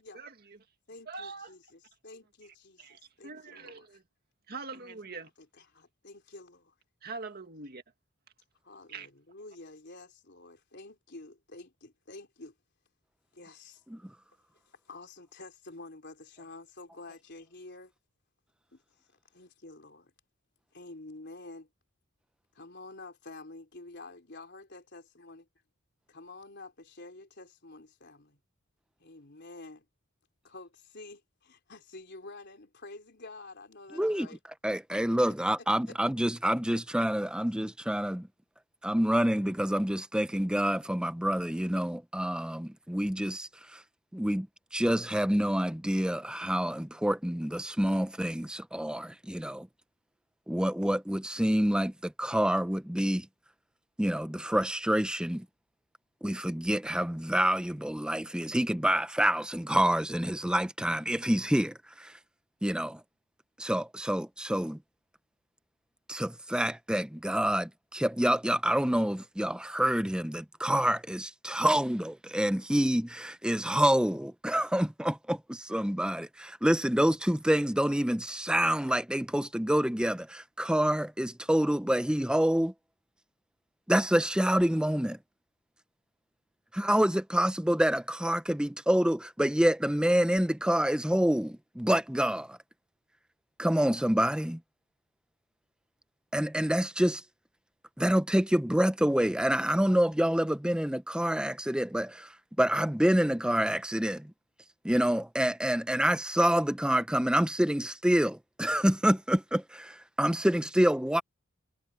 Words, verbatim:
you. Thank you, Jesus. Thank you, Jesus. Thank you, Lord. Hallelujah. Thank you, Lord. Hallelujah. Hallelujah. Yes, Lord. Thank you. Thank you. Thank you. Yes. Awesome testimony, Brother Sean. So glad you're here. Thank you, Lord. Amen. Come on up, family. Give y'all y'all heard that testimony. Come on up and share your testimonies, family. Amen. Coach C, I see you running. Praising God. I know that's right. Hey, hey, look, I, I'm, I'm just, I'm just trying to, I'm just trying to, I'm running because I'm just thanking God for my brother. You know, um, we just, we just have no idea how important the small things are. You know, what, what would seem like the car would be, you know, the frustration. We forget how valuable life is. He could buy a thousand cars in his lifetime if he's here. You know, so, so, so. The fact that God kept y'all, y'all, I don't know if y'all heard him. The car is totaled and he is whole. Come on, somebody. Listen, those two things don't even sound like they supposed to go together. Car is totaled, but he whole. That's a shouting moment. How is it possible that a car can be totaled, but yet the man in the car is whole, but God? Come on, somebody. And and that's just that'll take your breath away. And I, I don't know if y'all ever been in a car accident, but but I've been in a car accident, you know, and and, and I saw the car coming. I'm sitting still. I'm sitting still.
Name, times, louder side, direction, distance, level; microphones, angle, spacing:
voice 1, 0.0-0.6 1.1-1.5 2.8-4.0 4.5-5.3 7.0-7.8 8.9-9.1, right 4 dB, 45° right, 2.1 m, -43 dB
voice 2, 0.9-3.9 4.7-5.0 5.4-6.7 8.6-12.5 13.3-13.8 14.7-17.9 18.7-20.1 20.7-21.7 22.5-25.5 26.1-28.4 29.0-29.9 30.4-34.4 34.7-35.1 35.9-36.0, left 2 dB, 55° left, 3.9 m, -49 dB
voice 3, 34.0-34.3 34.6-38.3 38.8-43.8 44.1-44.5 44.7-49.7 50.5-53.3 54.0-55.5 56.2-62.1 62.6-63.0 63.6-64.8 66.1-82.7 83.9-85.2 86.7-92.6 93.6-94.6 96.3-97.2 98.0-104.3 104.8-111.2, equal, 5° right, 0.6 m, -27 dB
head